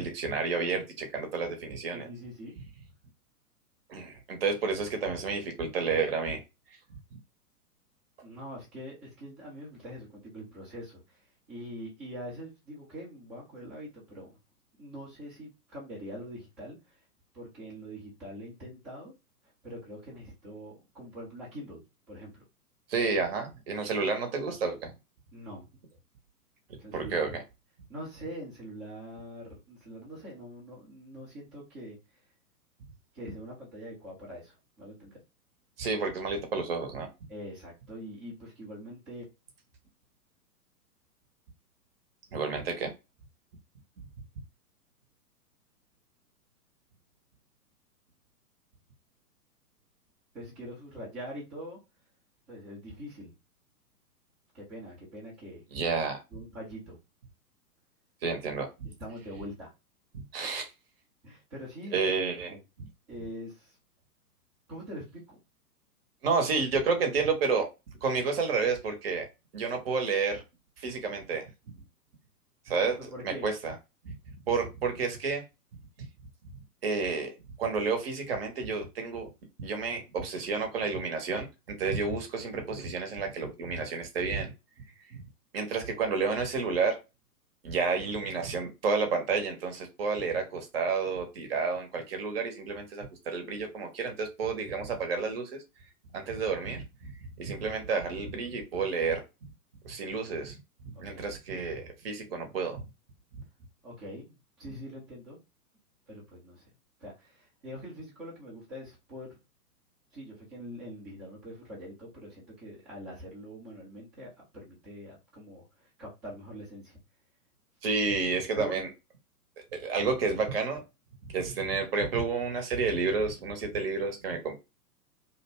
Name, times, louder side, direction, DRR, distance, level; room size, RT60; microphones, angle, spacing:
voice 1, 0.0-2.1 3.9-6.4 22.9-24.9 26.9-27.3 35.8-37.1 42.3-42.9 55.7-56.2 58.2-58.9 60.1-60.7 61.9-62.5 62.8-62.9 66.2-67.7 68.0-69.3 69.5-70.4 70.8-71.5 72.7-73.0 73.2-73.7 74.0-74.1 74.5-75.4 76.8-77.3 77.6-79.3 79.6-84.5 85.1-85.2 85.5-87.0 87.6-95.6 96.1-99.2 99.8-100.6 101.0-102.8 117.8-118.9 119.7-120.8 121.3-124.6, right 4 dB, 40° right, 5 dB, 0.8 m, -30 dB
voice 2, 1.9-2.5 8.2-11.2 11.5-14.4 14.8-16.8 17.3-19.1 19.6-21.8 22.1-22.4 25.3-25.6 26.8-27.4 27.9-32.0 33.1-35.2 37.3-39.2 50.3-51.8 52.5-53.3 54.5-55.6 56.3-57.0 58.8-59.7 61.2-62.0 62.5-62.6 63.1-63.8 64.7-65.4 73.0-73.5 97.4-97.6 100.9-101.4 103.8-105.4 106.1-106.7 107.0-109.3 110.1-117.0 118.5-118.9, equal, 5° right, -9 dB, 0.4 m, -44 dB
2.6 x 2.1 x 3.0 m, 0.26 s
figure-of-eight pair, 110°, 47 cm